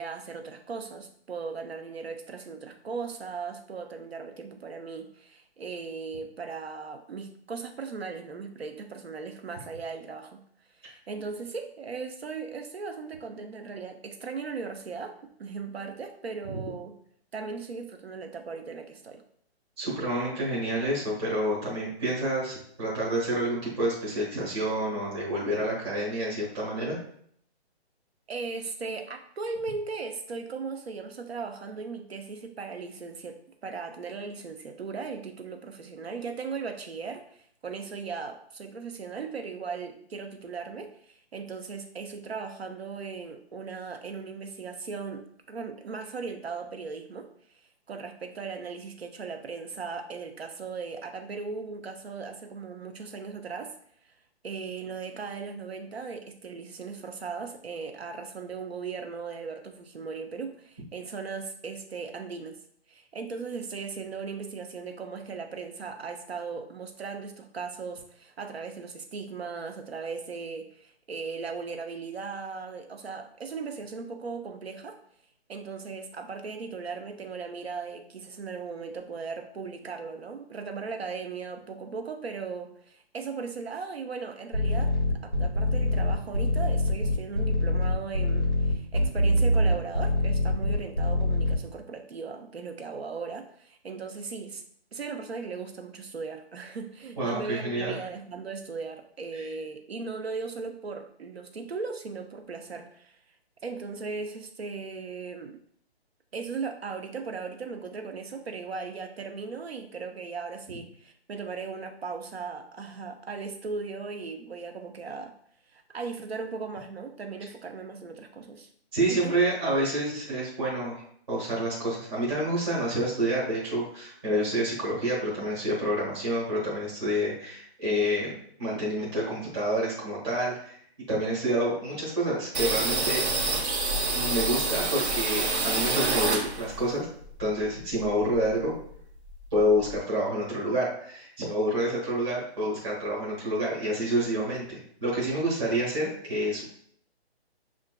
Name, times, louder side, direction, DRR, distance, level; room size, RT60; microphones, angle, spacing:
voice 1, 0.0-10.4 10.8-15.1 15.4-16.9 17.3-19.2 28.3-33.4 33.6-47.3 47.9-53.7 54.4-62.6 62.9-75.0 75.5-84.9 85.2-94.6 94.9-103.2 103.6-105.5 106.3-115.3 115.7-118.7 119.1-119.4, right 5 dB, 70° right, 5 dB, 0.9 m, -37 dB
voice 2, 19.8-27.0 97.2-98.0 99.3-99.4 118.9-121.0 121.3-130.8 131.1-133.2 134.1-137.1 137.4-138.7 139.5-146.6, right 1 dB, 20° right, -6 dB, 1.2 m, -28 dB
sound 1, 84.5-91.5, left 1 dB, 20° left, 0.6 m, -24 dB
sound 2, 132.5-136.9 137.2-138.6 138.9-139.0 139.3-140.0, right 3 dB, 90° right, 1.1 m, -28 dB
7.0 x 2.5 x 2.3 m, 0.63 s
hypercardioid pair, 175°, 32 cm